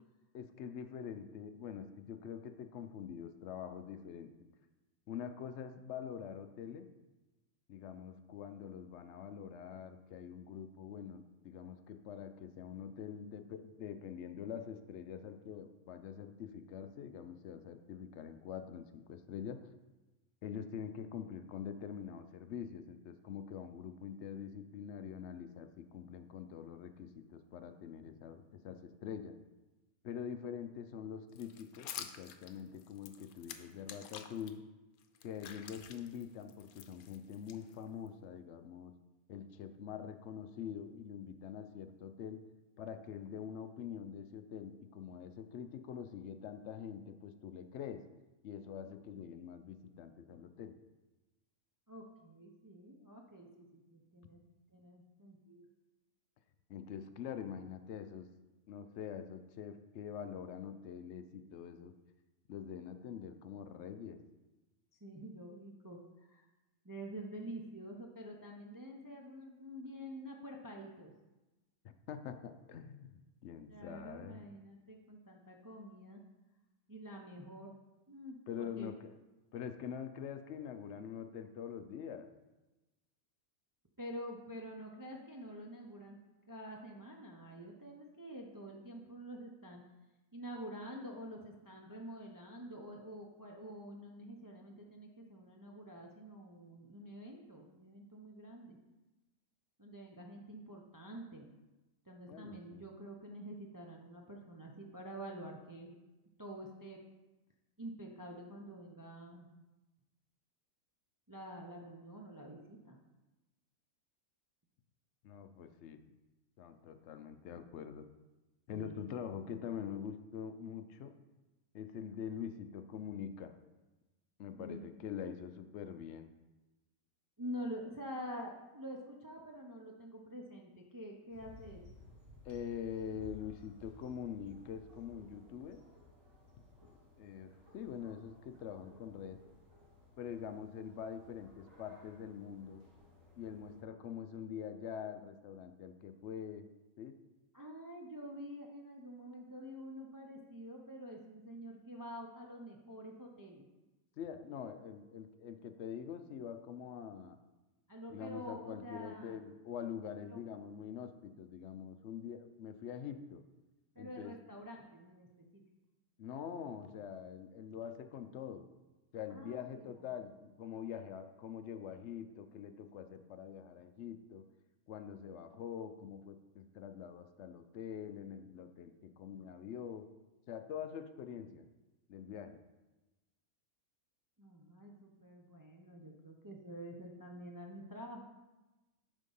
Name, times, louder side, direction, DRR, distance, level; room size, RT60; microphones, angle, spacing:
voice 1, 0.3-4.3 5.1-6.9 7.7-19.6 20.4-29.3 30.0-34.6 35.2-38.9 39.3-42.4 42.8-48.0 48.4-50.7 54.2-54.3 56.7-58.3 58.7-61.9 62.5-64.2 71.8-74.4 78.5-79.1 79.5-82.3 102.3-102.8 115.2-116.0 116.6-118.1 118.7-121.1 121.7-123.5 124.4-126.3 132.5-135.8 136.9-139.4 140.2-142.8 143.4-146.7 147.0-147.2 154.2-157.4 158.1-163.4 164.0-164.3 166.2-168.7 169.1-174.4 174.9-180.1 180.5-181.7 182.1-182.6, left 8 dB, 65° left, 9 dB, 0.8 m, -45 dB
sound 1, 31.3-34.5 35.0-38.1, left 9 dB, 85° left, 1.1 m, -49 dB
voice 2, 51.9-54.4 54.7-55.7 65.0-66.0 66.3-66.4 66.8-71.1 73.7-76.2 76.9-77.7 78.1-78.9 84.0-86.2 86.5-89.8 90.3-98.8 99.8-101.5 102.1-105.9 106.4-107.0 107.8-109.5 111.3-113.0 118.7-119.6 124.6-124.8 127.4-131.9 147.5-153.6 157.9-159.4 160.3-160.4 164.0-165.6 169.3-170.0 184.4-188.2, equal, 30° right, 0 dB, 0.3 m, -48 dB
sound 2, 131.3-143.8, left 2 dB, 65° right, 1.6 m, -59 dB
10.0 x 3.7 x 5.4 m, 1.1 s
omnidirectional pair, 1.5 m